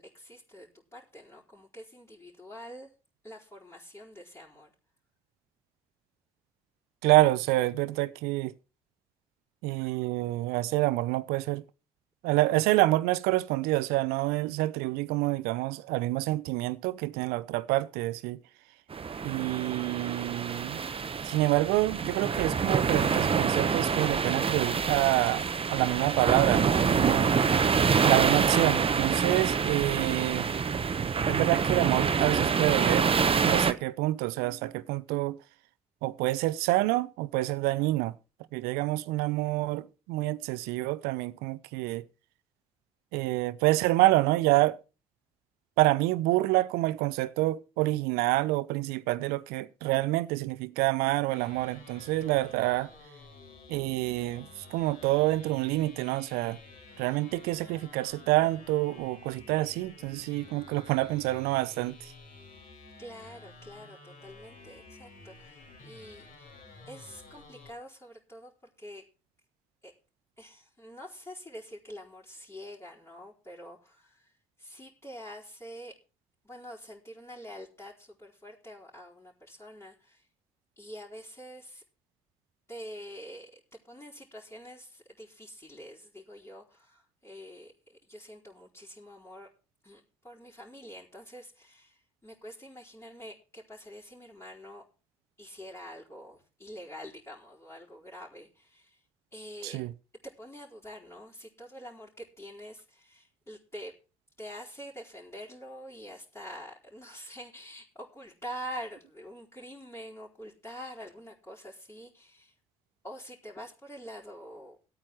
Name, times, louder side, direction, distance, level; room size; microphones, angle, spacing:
voice 1, 0.0-2.9 3.2-4.7 63.0-66.5 66.9-69.0 69.8-69.9 70.4-75.9 76.4-80.3 80.8-81.8 82.7-89.5 89.8-94.8 95.4-99.0 99.3-99.8 100.2-103.9 104.4-112.5 113.0-114.8, equal, 15° left, 4.1 m, -46 dB
voice 2, 7.0-8.5 9.6-11.6 12.2-18.4 19.2-20.8 21.2-25.4 25.7-27.3 28.0-30.5 31.3-33.1 33.4-35.4 36.0-38.1 38.5-42.0 43.1-44.8 45.8-52.9 53.7-56.6 57.0-62.1 99.6-99.9, right 18 dB, 70° right, 0.7 m, -27 dB
sound 1, 18.9-33.7, right 6 dB, 35° right, 0.9 m, -26 dB
sound 2, 51.3-67.7, left 3 dB, 55° left, 4.1 m, -51 dB
15.0 x 8.8 x 4.5 m
hypercardioid pair, 50°, 17 cm